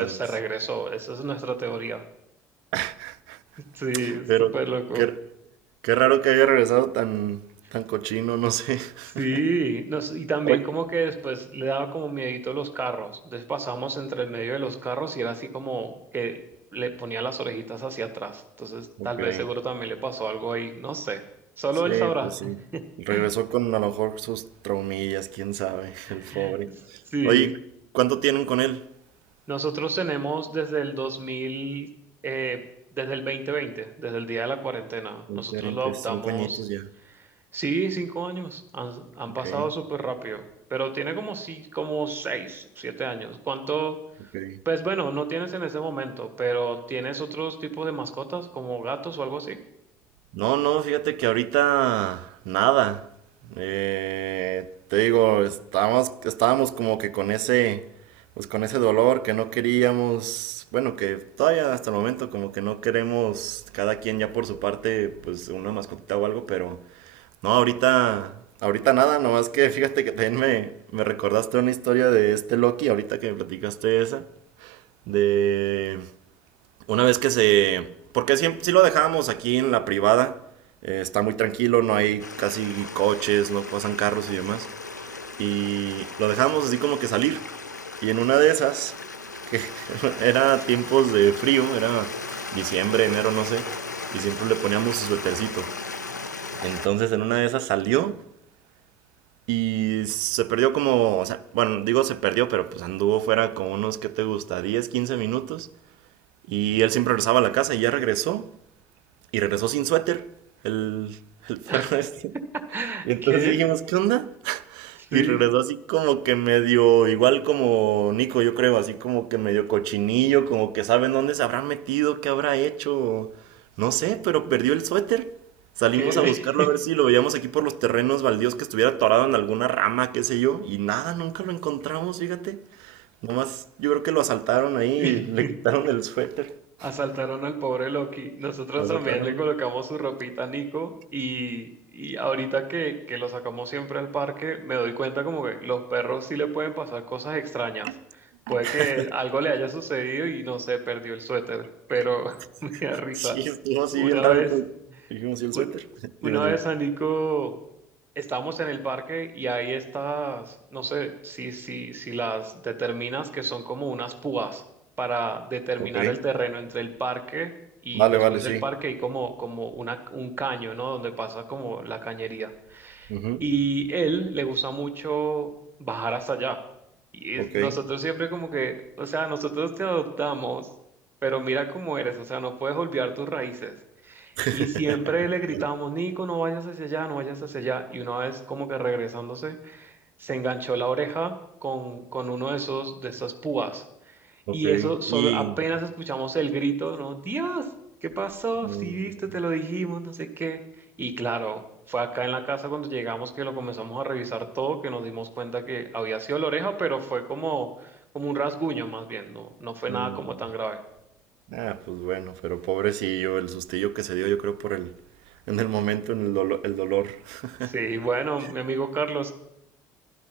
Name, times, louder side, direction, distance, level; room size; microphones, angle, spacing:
voice 1, 0.0-2.0 3.7-4.3 4.5-5.0 9.2-16.4 16.7-21.2 21.6-22.8 23.1-23.3 26.1-26.7 27.1-27.5 29.5-31.9 32.2-32.6 32.9-36.6 37.1-37.2 37.5-40.4 40.7-44.0 44.6-49.6 111.7-111.9 112.7-113.6 115.0-115.4 125.9-126.7 135.0-135.6 136.8-147.9 148.5-153.4 153.9-154.5 155.5-155.7 156.2-157.5 158.1-164.6 165.0-167.5 167.8-168.0 168.3-173.1 173.4-175.5 175.8-176.6 177.2-180.7 181.2-183.8 184.0-191.3 191.6-194.2 194.5-197.7 198.0-200.6 201.0-201.6 201.9-210.8 217.6-219.3, right 4 dB, 25° right, 1.5 m, -29 dB
voice 2, 2.7-3.4 4.0-4.5 4.9-5.1 5.8-9.1 10.5-10.6 19.0-19.4 21.9-22.6 23.1-27.5 27.9-28.8 35.3-36.9 39.4-39.7 44.3-44.6 50.3-53.1 53.5-57.9 58.4-74.3 74.6-74.8 75.1-76.1 76.9-80.4 80.8-84.7 85.4-87.5 88.0-88.9 89.5-93.7 94.1-95.7 96.5-98.2 99.5-105.7 106.5-108.5 109.3-110.3 110.6-112.3 113.0-123.3 123.8-125.3 125.8-136.5 136.8-136.9 138.8-139.4 147.8-147.9 148.5-149.1 153.2-154.6 155.1-155.7 156.2-156.5 165.8-166.2 167.9-168.6 173.1-173.4 177.4-177.7 184.4-185.0 185.5-185.6 194.5-195.6 198.6-199.0 209.9-210.2 211.5-214.9 215.5-217.7, right 15 dB, 60° right, 0.5 m, -24 dB
Stream, 82.2-96.9, left 3 dB, 90° left, 0.5 m, -36 dB
12.0 x 11.5 x 5.8 m
figure-of-eight pair, 55°, 9 cm